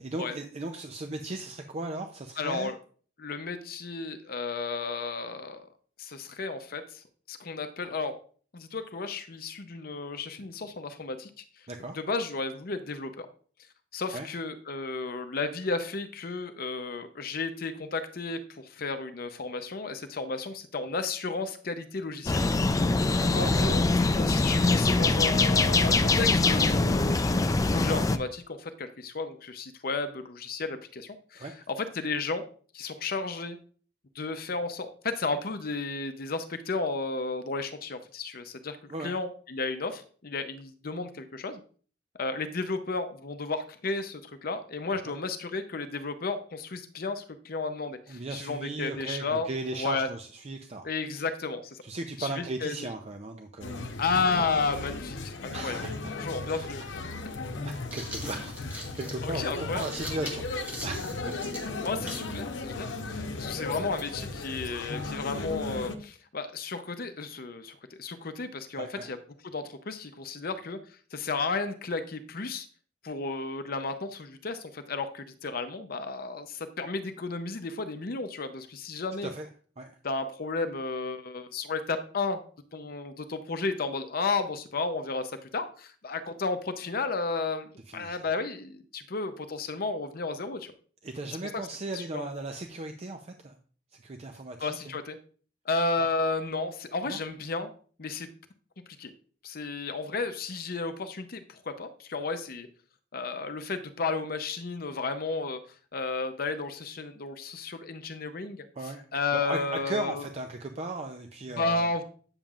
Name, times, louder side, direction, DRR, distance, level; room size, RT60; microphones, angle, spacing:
voice 1, 0.0-2.7 11.7-12.0 14.1-14.3 23.1-23.8 31.4-31.6 38.9-39.2 45.0-45.1 48.1-50.9 51.2-51.3 51.8-53.9 55.5-56.2 56.5-56.7 57.6-58.5 58.9-60.5 60.8-61.4 68.7-69.1 79.2-79.5 79.8-79.9 87.9-88.2 91.0-93.6 93.9-95.0 96.0-96.1 97.1-97.2 108.8-109.1 109.3-111.9, right 2 dB, 35° right, 5 dB, 0.6 m, -37 dB
voice 2, 2.4-2.8 3.2-5.7 6.0-8.2 8.5-11.4 11.9-13.3 13.9-22.4 23.3-23.9 24.1-31.4 31.9-32.4 32.7-33.6 34.1-41.6 42.1-50.1 50.8-51.8 52.2-52.9 54.0-55.8 56.1-57.1 59.2-59.9 61.8-69.2 69.5-70.8 71.1-72.7 73.0-79.3 80.0-82.4 82.7-90.7 91.5-91.6 91.9-92.3 94.6-95.2 95.7-97.7 98.0-98.3 99.0-99.1 99.4-102.7 103.1-105.6 105.9-108.7 109.1-110.3 111.5-112.0, left 3 dB, 55° left, 8 dB, 0.7 m, -33 dB
sound 1, 22.3-28.2, left 3 dB, 20° left, 0.3 m, -23 dB
sound 2, 53.6-66.0, left 3 dB, 85° left, 0.8 m, -36 dB
sound 3, 57.6-62.4, equal, 10° right, 1.6 m, -41 dB
8.8 x 7.2 x 2.4 m, 0.43 s
head